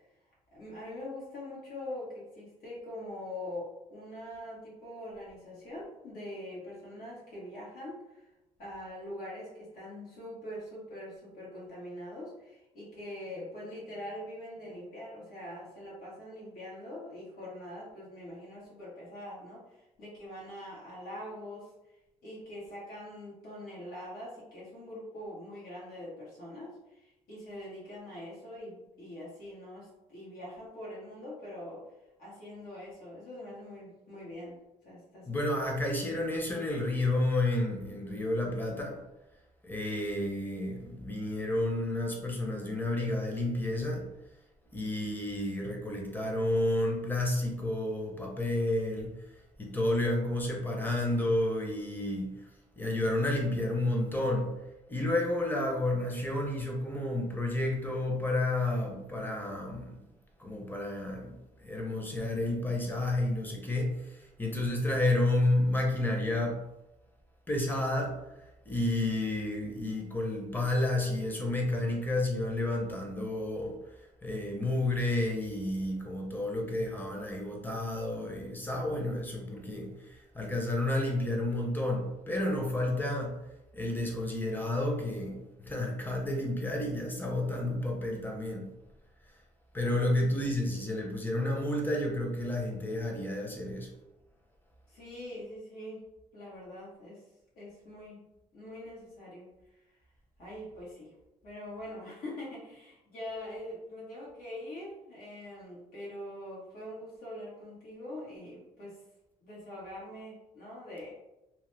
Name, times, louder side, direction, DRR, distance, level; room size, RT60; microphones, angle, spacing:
voice 1, 0.5-8.0 8.6-21.7 22.2-31.8 32.2-34.6 34.8-35.3 89.7-90.5 94.9-96.0 96.3-97.2 97.5-98.2 98.5-99.5 100.4-101.1 101.4-109.0 109.4-111.1, left 1 dB, 85° left, -7 dB, 1.4 m, -43 dB
voice 2, 35.3-39.0 39.6-44.1 44.7-49.1 49.6-52.3 52.8-54.5 54.9-60.0 60.4-66.6 67.5-68.2 68.7-73.8 74.2-83.4 83.7-88.7 89.7-93.9, left 1 dB, 15° left, 1 dB, 0.7 m, -31 dB
2.8 x 2.1 x 3.2 m, 0.95 s
cardioid pair, 110°, 14 cm